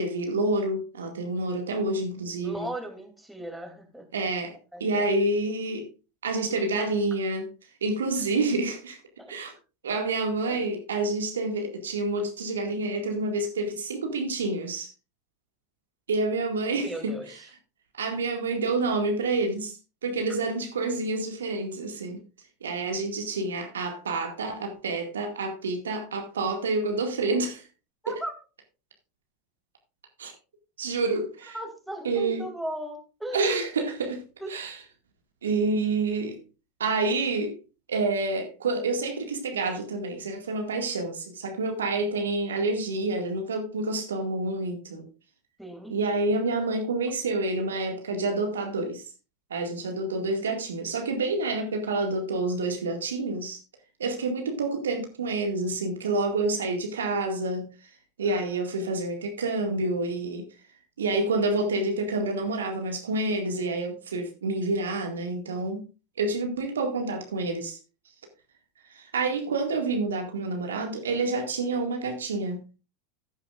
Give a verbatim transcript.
Teve louro, ela tem um louro até hoje, inclusive. Louro? Mentira. É, e Olha. aí a gente teve galinha, inclusive a minha mãe, a gente teve tinha um monte de galinha, e aí teve uma vez que teve cinco pintinhos. E a minha mãe Meu Deus. a minha mãe deu nome pra eles, porque eles eram de corzinhas diferentes, assim. E aí a gente tinha a Pata, a Peta, a Pita, a Pota e o Godofredo. Juro. Nossa, muito E bom. e aí, eh, quan eu sempre quis ter gado também, sempre foi uma paixão, assim, só que meu pai tem alergia, ele nunca nunca gostou muito. Sim. E aí a minha mãe convenceu ele uma época de adotar dois. Aí a gente adotou dois gatinhos. Só que bem na época que ela adotou os dois filhotinhos, eu fiquei muito pouco tempo com eles, assim, porque logo eu saí de casa, e aí eu fui fazer o intercâmbio, e e aí quando eu voltei do intercâmbio eu não morava mais com eles, e aí eu fui me virar, né, então eu tive muito pouco contato com eles. Aí quando eu vim mudar com o meu namorado, ele já tinha uma gatinha.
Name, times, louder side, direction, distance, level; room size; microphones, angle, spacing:
voice 1, 0.0-2.7 4.1-4.5 4.8-5.9 6.2-7.5 7.8-9.0 9.3-9.5 9.8-14.9 16.1-17.4 18.0-19.7 20.0-22.2 22.6-27.6 28.1-28.2 30.2-30.3 30.8-31.6 32.0-32.5 33.3-34.2 34.5-34.8 35.4-36.4 36.8-37.6 37.9-45.0 45.9-49.1 49.5-53.6 54.0-57.7 58.2-60.5 61.0-65.8 66.2-67.8 68.9-72.6, right 3 dB, 80° right, 2.0 m, -28 dB
voice 2, 2.4-4.0 4.7-5.0 8.1-8.2 9.2-9.3 10.5-10.6 16.7-17.3 28.0-28.3 31.5-33.4 34.4-34.6 45.6-46.0 58.2-58.9, right 1 dB, 5° right, 2.9 m, -37 dB
14.0 x 9.8 x 2.5 m
hypercardioid pair, 85°, 0 cm